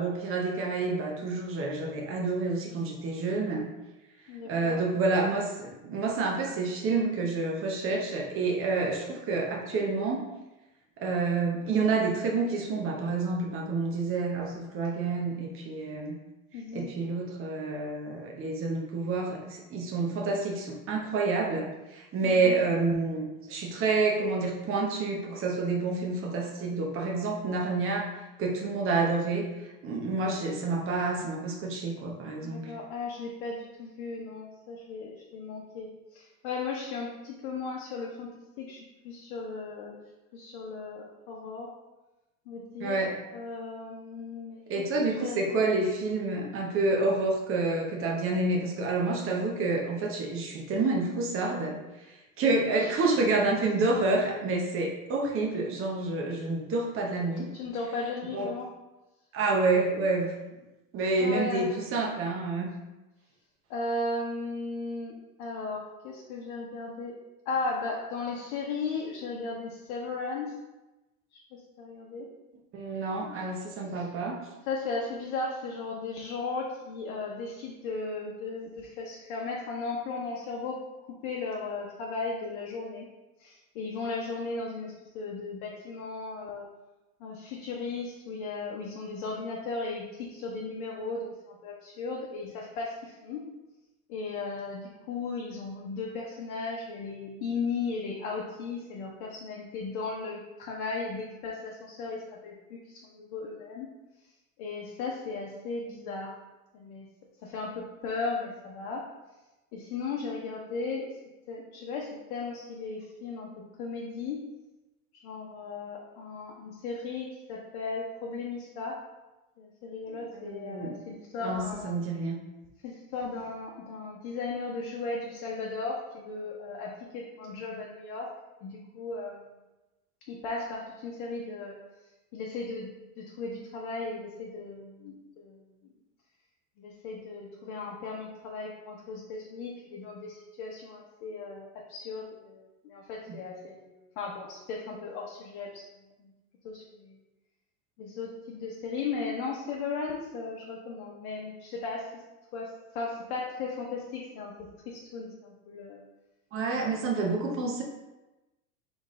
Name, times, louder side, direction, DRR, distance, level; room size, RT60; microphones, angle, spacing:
voice 1, 0.0-3.6 4.4-10.3 11.0-16.2 16.7-28.1 28.4-29.5 29.8-32.7 42.8-43.2 44.7-51.8 52.4-57.5 58.3-58.5 59.3-60.3 60.9-62.7 72.7-74.4 120.3-121.0 121.4-122.4 143.3-143.4 156.5-157.8, right 3 dB, 30° right, 0 dB, 0.9 m, -28 dB
voice 2, 4.3-4.8 16.5-16.9 22.2-22.6 32.4-38.3 38.6-40.0 40.3-41.7 42.5-43.0 43.3-44.8 45.2-45.6 52.8-53.1 57.5-58.7 61.2-61.7 63.7-67.1 67.5-70.5 71.5-72.3 73.9-74.1 74.7-80.8 81.1-83.1 83.4-86.7 87.2-93.5 94.1-103.9 104.6-106.4 106.7-107.1 107.4-109.1 109.7-111.1 111.5-114.4 115.1-119.0 119.6-121.9 122.8-128.3 128.6-129.4 130.3-131.8 132.3-135.6 136.8-143.8 144.2-145.8 146.2-146.3 146.6-147.2 148.0-152.2 152.5-156.0, left 4 dB, 55° left, -2 dB, 0.9 m, -36 dB
3.7 x 3.5 x 3.7 m, 1.0 s
hypercardioid pair, 90°, 42 cm